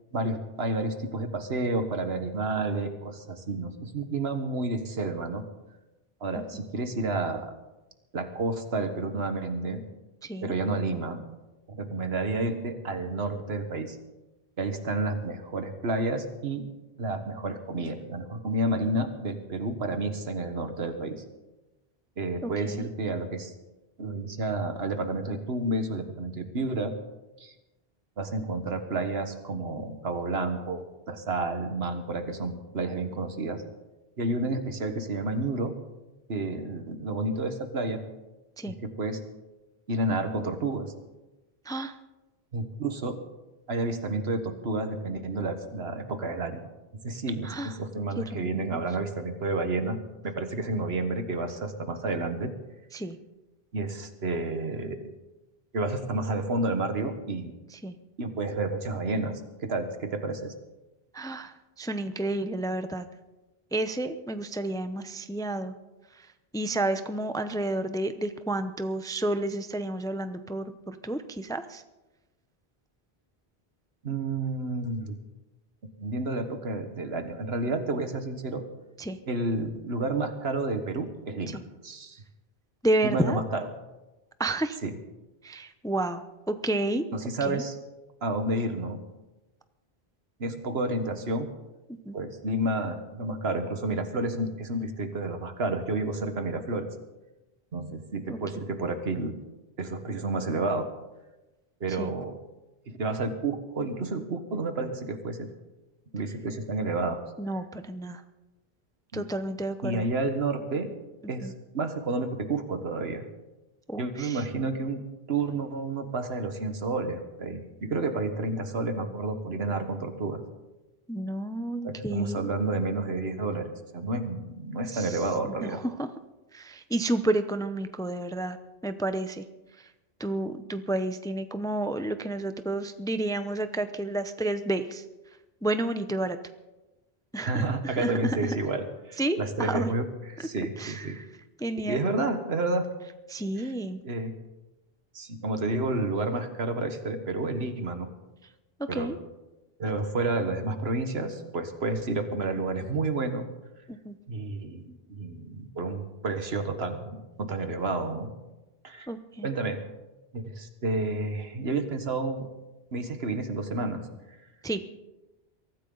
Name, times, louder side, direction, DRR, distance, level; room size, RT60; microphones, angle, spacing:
voice 1, 0.1-5.4 6.2-7.5 8.1-9.8 10.4-11.2 11.7-14.0 14.6-16.7 17.0-21.2 22.2-23.5 24.0-26.9 27.4-27.5 28.2-33.6 34.2-35.7 36.3-38.0 38.7-39.2 39.9-40.9 42.5-43.2 43.7-46.7 47.0-50.0 50.2-52.5 53.7-55.1 55.7-57.5 58.2-60.5 74.0-75.1 76.0-78.6 79.3-82.2 83.0-83.7 84.8-85.0 87.1-87.8 88.2-89.0 90.4-91.5 92.1-96.9 97.7-99.3 99.8-100.9 101.8-102.4 102.9-105.5 106.1-107.2 109.1-109.3 109.8-110.9 111.3-113.2 114.0-115.0 115.3-120.4 121.8-125.8 137.5-141.2 141.9-142.9 143.6-143.7 144.0-144.3 145.1-148.1 148.9-149.2 149.8-153.4 154.3-158.3 158.8-159.1 159.4-159.8 160.3-162.5 162.9-164.1, right 2 dB, 80° right, 8 dB, 1.6 m, -30 dB
voice 2, 10.2-10.5 22.4-22.9 38.6-38.7 41.7-41.9 47.4-47.7 48.2-48.3 48.5-48.8 52.9-53.2 57.8-57.9 61.1-63.1 63.7-65.7 66.5-71.8 79.0-79.2 82.8-83.4 84.4-84.8 85.4-87.0 87.5-87.6 92.1-92.2 98.3-98.4 102.0-102.1 107.4-108.2 109.1-110.0 111.4-111.5 113.9-114.4 121.1-122.5 124.9-125.1 125.4-126.1 126.5-128.6 128.8-129.4 130.2-135.0 135.6-136.4 137.3-138.4 139.2-139.9 140.8-141.2 141.6-142.0 143.3-144.0 148.9-149.2 153.9-154.2 159.1-159.5 164.6-164.8, right 1 dB, 5° left, 10 dB, 0.5 m, -31 dB
23.0 x 14.0 x 3.9 m, 1.1 s
omnidirectional pair, 1.0 m